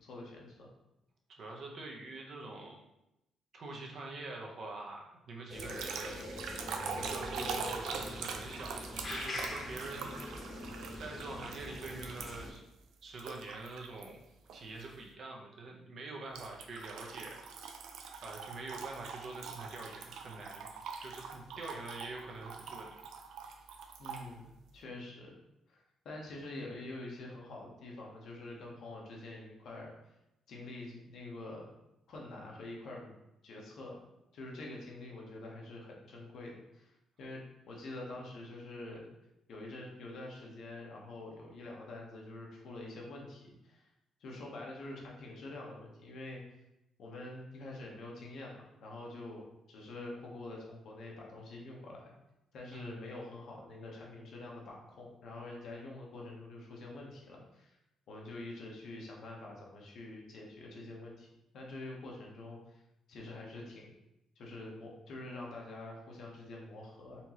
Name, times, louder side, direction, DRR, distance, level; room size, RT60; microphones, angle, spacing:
voice 1, 0.0-0.7 24.0-25.3 25.7-25.8 26.0-29.9 30.5-31.7 32.1-33.1 33.4-34.0 34.3-39.0 39.5-43.9 44.2-46.4 47.0-52.1 52.5-57.8 58.1-61.3 61.5-62.8 63.1-63.9 64.4-67.2, left 2 dB, 70° left, -2 dB, 1.0 m, -46 dB
voice 2, 1.4-2.8 3.5-6.2 6.9-10.1 11.0-12.6 13.0-14.2 14.5-17.4 18.2-20.7 21.0-22.9 52.7-52.9, right 3 dB, 60° right, 0 dB, 0.8 m, -45 dB
sound 1, 5.5-12.5, left 1 dB, 35° left, 1.0 m, -43 dB
sound 2, 5.6-12.6 13.2-14.0 14.5-14.8 16.3-24.3, right 5 dB, 80° right, 0.4 m, -43 dB
4.3 x 3.0 x 2.9 m, 0.88 s
cardioid pair, 90°, 0 cm